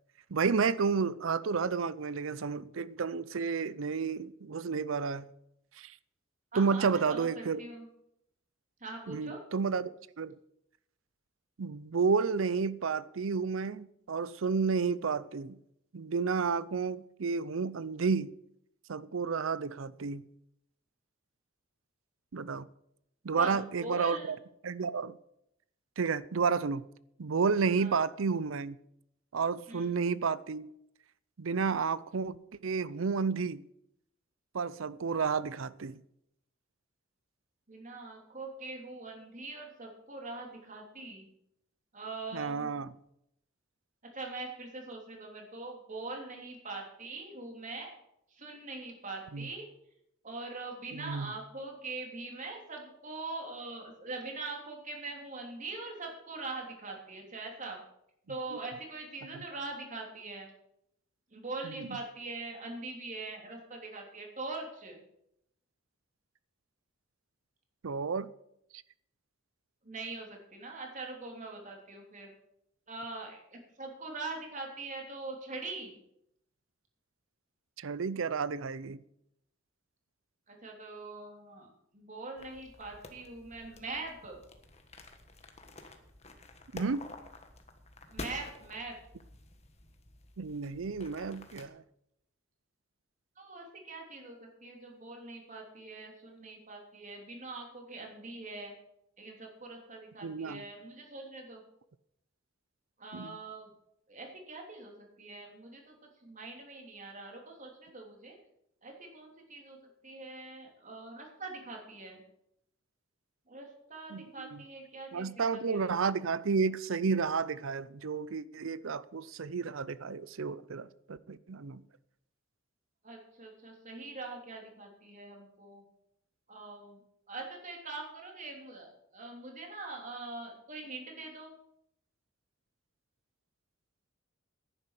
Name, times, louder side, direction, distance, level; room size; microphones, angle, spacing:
voice 1, 0.3-5.3 5.8-5.9 6.5-7.6 9.1-10.4 11.6-15.6 15.9-18.3 18.9-20.3 22.3-22.7 23.2-24.4 24.6-25.2 26.0-26.9 27.2-28.8 29.3-30.7 31.4-32.4 32.6-33.6 34.5-36.0 42.3-42.9 49.3-49.5 50.9-51.3 58.5-58.6 59.3-59.4 61.6-62.0 67.8-68.3 77.8-79.0 86.7-87.0 90.4-91.8 100.2-100.6 103.1-103.4 114.1-114.6 115.1-121.8, right 5 dB, 80° right, 0.6 m, -31 dB
voice 2, 6.5-7.9 8.8-9.4 23.3-24.3 27.8-28.0 29.7-29.9 37.7-41.3 41.9-42.8 44.1-47.9 48.4-49.7 50.2-57.8 58.3-60.5 61.3-65.0 69.8-72.3 72.9-76.0 80.5-81.7 81.9-84.4 88.1-88.9 93.4-98.7 99.2-101.6 103.0-103.7 104.1-105.9 106.2-108.3 108.8-109.8 110.0-112.2 113.5-115.9 123.0-125.8 126.5-127.0 127.3-131.5, right 3 dB, 40° right, 3.2 m, -43 dB
sound 1, 82.4-91.7, left 2 dB, 35° left, 1.5 m, -49 dB
11.0 x 10.0 x 6.5 m
head